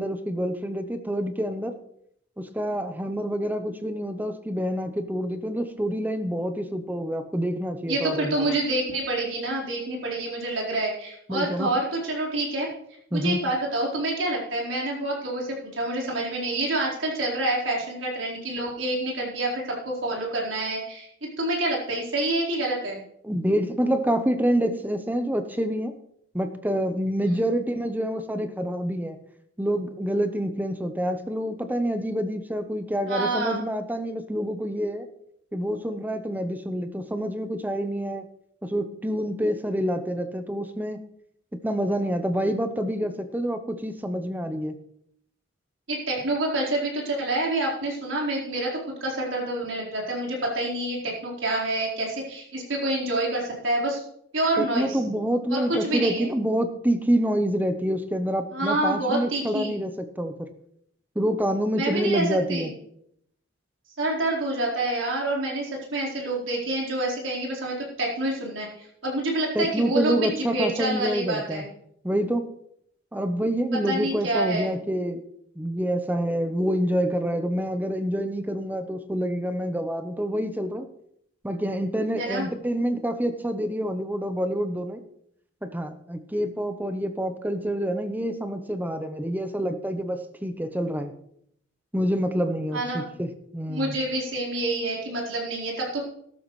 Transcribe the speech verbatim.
उसकी गर्लफ्रेंड रहती है, थर्ड के अंदर उसका हैमर वगैरह कुछ भी नहीं होता, उसकी बहन आके तोड़ देती है। मतलब स्टोरी लाइन बहुत ही सुपर हुआ, आपको देखना चाहिए ये तो तो फिर तो मुझे आर्यन। देखनी पड़ेगी ना, देखनी पड़ेगी मुझे लग रहा है। और बिल्कुल थॉर मतलब। तो चलो ठीक है। मुझे एक हम्म। बात बताओ, तुम्हें क्या लगता है, मैंने बहुत लोगों से पूछा, मुझे समझ में नहीं, ये जो आजकल चल रहा है फैशन का ट्रेंड कि लोग एक ने कर दिया फिर सबको फॉलो करना है, ये तुम्हें क्या लगता है, ये सही है कि गलत है? ढेर से मतलब काफी ट्रेंड ऐसे हैं जो अच्छे भी हैं, बट हम्म। मेजोरिटी में जो है वो सारे खराब ही हैं। लोग गलत इन्फ्लुएंस होते हैं आजकल, वो पता नहीं अजीब अजीब सा कोई क्या गा रहा है समझ हाँ। में आता नहीं, बस लोगों को ये है कि वो सुन रहा है तो मैं भी सुन लेता हूँ, समझ में कुछ आ ही नहीं है। बस वो ट्यून पे सर हिलाते रहते हैं, तो उसमें इतना मजा नहीं आता। वाइब आप तभी कर सकते हो जब आपको चीज समझ में आ रही है। ये टेक्नो का कल्चर भी तो चला है, अभी आपने सुना, मे, मेरा तो खुद का सर दर्द होने लग जाता है, मुझे पता ही नहीं ये टेक्नो क्या है, कैसे इस पे कोई एंजॉय कर सकता है, बस प्योर टेक्नो तो नॉइस बहुत और मतलब कुछ कैसी भी नहीं रहती है है। ना, बहुत तीखी नॉइज रहती है उसके अंदर। आप मैं हाँ पांच बहुत मिनट खड़ा तीखी। नहीं रह सकता उधर, फिर वो कानों में मैं भी चुभने नहीं रह लग जाती सकती, है। सर दर्द हो जाता है यार। और मैंने सच में ऐसे लोग देखे हैं जो ऐसे कहेंगे बस हमें तो टेक्नो ही सुनना है, और मुझे भी लगता है कि टेक्नो वो पे लोग लोग भी अच्छा खासा भेड़चाल एंजॉय वाली बात करते है। हैं, वही तो। और अब वही है कि पता लोगों नहीं को ऐसा क्या हो है। गया कि ये ऐसा है, वो एंजॉय कर रहा है तो मैं अगर एंजॉय नहीं करूंगा तो उसको लगेगा मैं गंवार हूं, तो वही चल रहा है। बाकी हाँ, इंटरनेट है ना। एंटरटेनमेंट काफी अच्छा दे रही है हॉलीवुड और बॉलीवुड दोनों ही। बट हाँ, के पॉप और ये पॉप कल्चर जो है ना, ये समझ से बाहर है मेरे। ये ऐसा लगता है कि बस ठीक है चल रहा है, मुझे मतलब नहीं है है उस ना। चीज से। हम्म। मुझे भी सेम यही है कि मतलब नहीं है, तब तो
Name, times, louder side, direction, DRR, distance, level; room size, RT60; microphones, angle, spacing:
voice 1, 0.0-1.7 2.4-8.5 11.3-11.7 13.1-13.4 23.2-25.9 26.3-29.2 29.6-35.1 35.5-38.2 38.6-41.0 41.5-44.7 54.6-60.5 61.2-62.7 69.5-71.6 72.0-72.5 73.1-75.2 75.6-80.9 81.4-85.0 85.6-91.1 91.9-93.9, equal, 10° right, 8 dB, 0.8 m, -27 dB
voice 2, 7.9-12.7 13.1-23.0 27.3-27.4 33.1-33.6 45.9-48.7 49.0-54.0 54.3-55.0 55.5-56.3 58.5-59.7 61.7-62.7 64.0-71.7 73.7-74.7 82.2-82.5 92.7-93.1 93.7-96.0, right 2 dB, 85° right, -3 dB, 4.3 m, -27 dB
13.5 x 12.5 x 3.2 m, 0.72 s
head